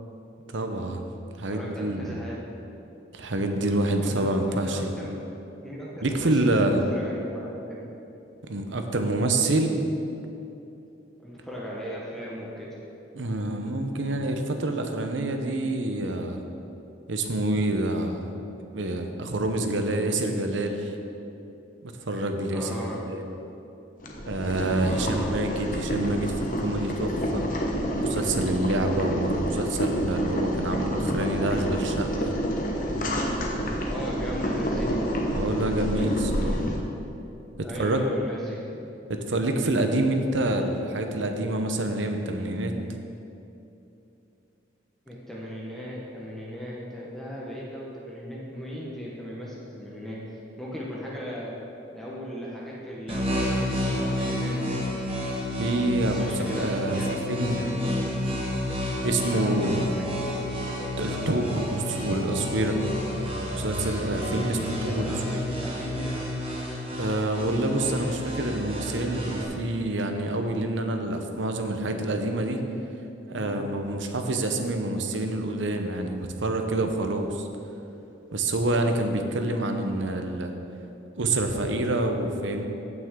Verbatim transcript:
طبعا الحاجات اتفرجت على دي، كذا حاجة. الحاجات دي الواحد طبعا ما ينفعش. أكتر مين أكتر ليك في ممثل بتحب ال- تتفرج عليه وكده؟ اكتر ممثل. بتتفرج على أي أفلام وكده؟ آه، ممكن يعني الفترة الأخرانية دي، آه، اسمه ايه ده، آه، اخو رامز جلال، ياسر جلال. بتفرج لياسر آه. جلال. آه هشام ماجد، هشام ماجد في الكوميدي تحفة. مسلسل اللعبة، ومسلسل اللي هو كان عامله الأخراني ده أشغال شقة. آه جامد ولذيذ. هو ده جميل الصراحة. أيوة اتفرجت. حلو لذيذ. اتفرج ليك في القديم انت، الحاجات القديمة مثلا اللي هي من التمانينات. من التمانينات، تمانينات ده, ده بعيد أوي. التمانينات مين دي كان بيمثل في التمانينات؟ ممكن يكون حاجة ل- لأول حاجات الأول الألفينات. في مسلسل، في فيلم اسمه الطوق والتصوير. مسلسل فيلم اسمه الطوق والتصوير. أه والله بص انا مش فاكر الممثلين اللي كانوا فيه يعني قوي، لان انا في معظم الحاجات القديمه دي أه مش حافظ اسامي الممثلين القدام، يعني بتفرج كده وخلاص. بس هو يعني كان بيتكلم عن ان الاسره فقيره، وفاهم،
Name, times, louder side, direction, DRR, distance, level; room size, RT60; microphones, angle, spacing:
voice 1, 0.5-1.1 1.4-2.2 3.1-5.2 6.0-6.8 8.4-9.8 13.1-16.4 17.1-18.3 18.7-20.9 22.1-23.3 24.3-27.4 27.9-32.3 33.6-33.8 35.3-36.7 37.7-38.0 39.1-42.7 55.6-56.3 56.6-57.6 59.0-59.9 61.0-62.8 63.5-65.4 67.0-72.6 73.3-77.5 78.3-80.5 81.2-82.6, right 2 dB, 75° right, 5 dB, 0.8 m, -27 dB
voice 2, 1.5-2.4 4.0-5.2 5.6-7.9 11.2-12.8 22.5-23.0 24.8-25.3 33.8-35.0 37.6-38.6 45.0-51.6 51.9-54.9 56.1-58.1 59.2-60.2 64.8-66.2 73.2-73.6, equal, ahead, -6 dB, 1.2 m, -37 dB
Boiling, 24.0-36.8, equal, 45° left, 1.0 m, -28 dB
sound 1, 53.1-69.4, left 1 dB, 30° right, 1.4 m, -30 dB
Mallet percussion, 58.7-66.9, equal, 25° left, 0.5 m, -41 dB
15.0 x 6.1 x 3.8 m, 2.9 s
head